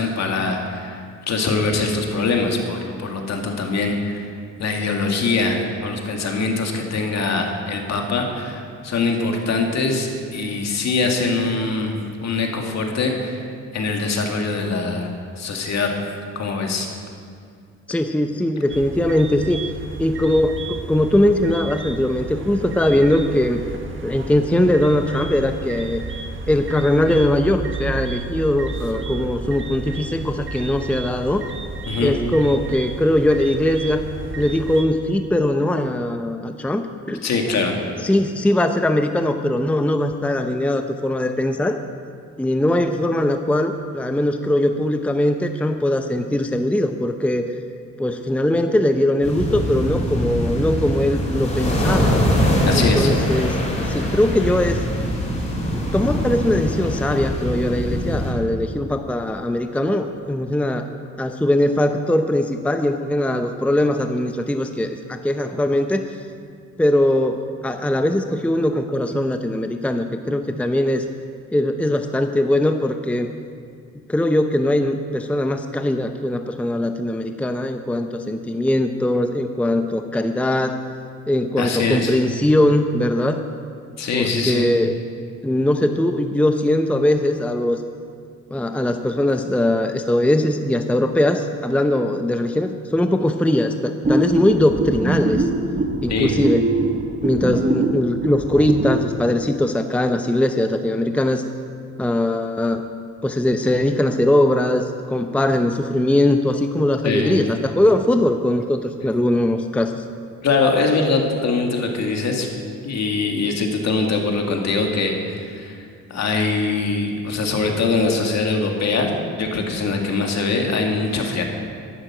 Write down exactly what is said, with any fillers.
para resolver ciertos problemas. Por, por lo tanto, también la ideología o los pensamientos que tenga el Papa son importantes y sí hacen un, un eco fuerte en el desarrollo de la sociedad. ¿Cómo ves? Sí, sí, sí, definitivamente sí. Y como, como tú mencionabas anteriormente, justo estaba viendo que la intención de Donald Trump era que el cardenal de Nueva York sea elegido uh, como sumo pontífice, cosa que no se ha dado. Uh-huh. Es como que, creo yo, la iglesia le dijo un sí, pero no a, a Trump. Sí, claro. Sí, sí va a ser americano, pero no, no va a estar alineado a tu forma de pensar. Y no hay forma en la cual, al menos creo yo públicamente, Trump pueda sentirse aludido, porque pues finalmente le dieron el gusto, pero no como, no como él lo pensaba. Así es. Entonces, sí, creo que yo es... tomó tal vez una decisión sabia, creo yo, la iglesia al elegir un papa americano en función a, a su benefactor principal y en función a los problemas administrativos que aquejan actualmente, pero a, a la vez escogió uno con corazón latinoamericano, que creo que también es, es, es bastante bueno, porque creo yo que no hay persona más cálida que una persona latinoamericana en cuanto a sentimientos, en cuanto a caridad, en cuanto Así a comprensión, es. ¿Verdad? Sí, porque, sí, sí. No sé tú, yo siento a veces a, los, a, a las personas uh, estadounidenses y hasta europeas, hablando de religión, son un poco frías, tal vez muy doctrinales, inclusive. Sí. Mientras los curitas, los padrecitos acá en las iglesias latinoamericanas, uh, pues se, se dedican a hacer obras, comparten el sufrimiento, así como las alegrías, sí. Hasta juegan fútbol con nosotros en algunos casos. Claro, es verdad totalmente lo que dices y, y estoy totalmente de acuerdo contigo que hay, o sea, sobre todo en la sociedad europea, yo creo que es en la que más se ve, hay mucha frialdad,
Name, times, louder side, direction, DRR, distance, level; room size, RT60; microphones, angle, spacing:
voice 1, 0.0-4.3 4.6-13.4 13.7-15.1 15.4-15.9 16.4-16.9 31.9-32.1 37.2-37.7 52.6-53.1 81.6-82.2 84.0-84.7 96.1-96.3 107.0-107.4 110.4-112.5 112.8-115.8 116.1-119.1 119.4-121.4, left 3 dB, 60° left, 2 dB, 2.2 m, -22 dB
voice 2, 17.9-19.6 20.0-23.6 24.0-26.0 26.5-31.4 32.0-34.0 34.4-37.2 38.0-41.8 42.4-47.5 48.0-52.2 52.7-53.6 53.8-54.8 55.9-60.8 61.2-66.1 66.8-71.0 71.5-73.3 74.1-80.8 81.3-83.4 84.1-84.9 85.4-87.8 88.5-95.5 96.0-96.7 97.2-101.4 102.0-102.8 103.2-110.0, left 1 dB, 5° left, 6 dB, 0.7 m, -20 dB
sound 1, 18.7-34.8, right 3 dB, 40° right, 1.6 m, -32 dB
sound 2, 49.2-58.3, equal, 25° left, 3.6 m, -22 dB
sound 3, 94.0-99.1, right 2 dB, 25° right, 1.0 m, -22 dB
13.5 x 11.5 x 6.1 m, 2.2 s
cardioid pair, 90°, 30 cm